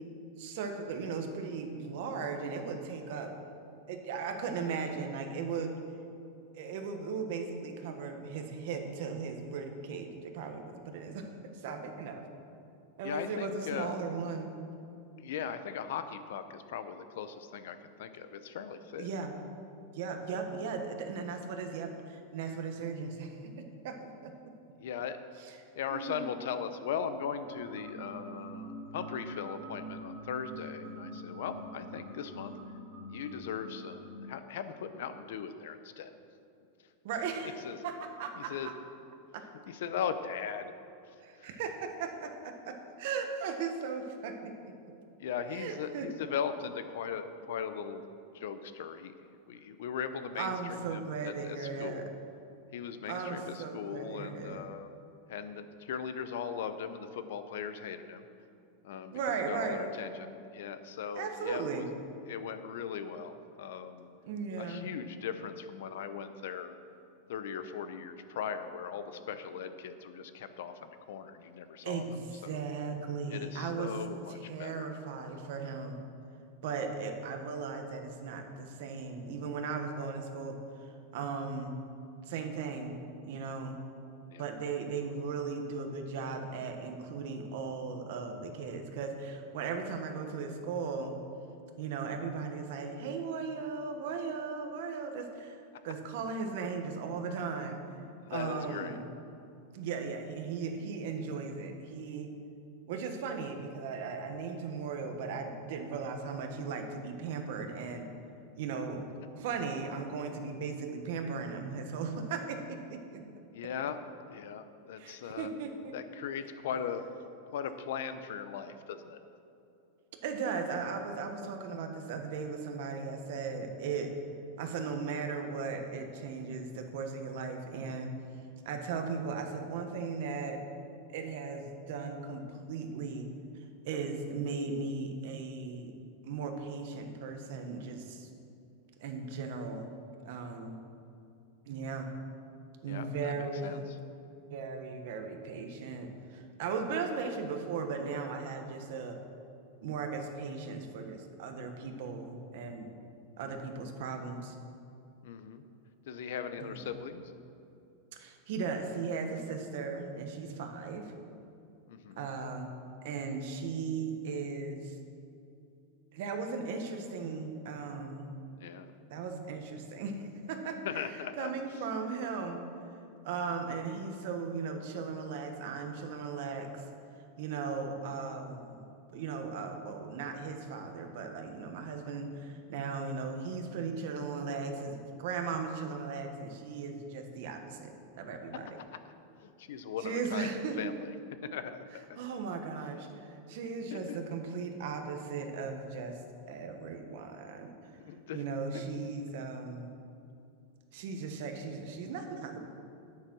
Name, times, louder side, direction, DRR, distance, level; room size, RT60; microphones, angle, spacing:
voice 1, 0.4-3.3 3.9-5.7 6.5-12.2 13.0-14.6 19.0-19.4 19.9-24.3 25.4-25.5 25.9-26.3 37.0-37.5 37.8-38.7 39.3-39.4 41.2-44.7 45.5-46.1 50.4-52.0 53.1-54.6 59.1-59.9 61.1-61.9 64.2-64.9 71.8-74.0 74.5-76.0 76.6-81.8 82.3-83.8 84.4-91.2 91.8-97.8 98.3-99.0 99.7-102.3 102.9-108.1 108.6-109.1 109.4-113.3 115.0-115.9 120.2-124.1 124.6-128.1 128.6-130.6 131.1-133.4 133.8-135.9 136.2-138.3 139.0-139.9 140.2-140.8 141.7-142.1 142.8-144.0 144.5-149.2 149.8-152.9 153.4-154.6 156.6-156.8 158.2-161.1 162.2-162.7 163.0-165.0 166.1-168.4 169.1-171.0 171.4-172.6 173.2-176.8 177.4-188.8 190.0-190.8 192.2-196.2 196.5-198.0 198.3-199.9 200.9-202.6, right 5 dB, 50° right, 5 dB, 1.2 m, -37 dB
voice 2, 13.0-13.9 15.2-19.1 24.8-25.2 25.8-32.5 33.1-34.0 34.3-36.1 37.6-37.8 38.4-38.7 39.7-40.7 41.4-41.5 45.2-48.1 48.3-52.2 52.7-54.9 55.3-58.2 58.8-59.2 59.5-61.9 62.3-64.1 64.6-66.8 67.3-72.0 72.4-72.6 73.3-75.0 84.2-84.5 98.2-99.0 113.5-114.0 114.3-115.5 115.9-117.0 117.5-119.2 142.9-143.8 155.2-155.6 156.1-157.3 161.9-162.2 168.6-169.0 170.8-171.5 189.4-190.5 190.8-191.1 191.4-192.2 193.9-194.2 198.0-198.4 198.7-198.8, left 7 dB, 65° left, 10 dB, 0.7 m, -39 dB
sound 1, 27.4-34.2, right 1 dB, 30° right, 2.2 m, -45 dB
9.7 x 8.3 x 6.2 m, 2.6 s
supercardioid pair, 175°, 0 cm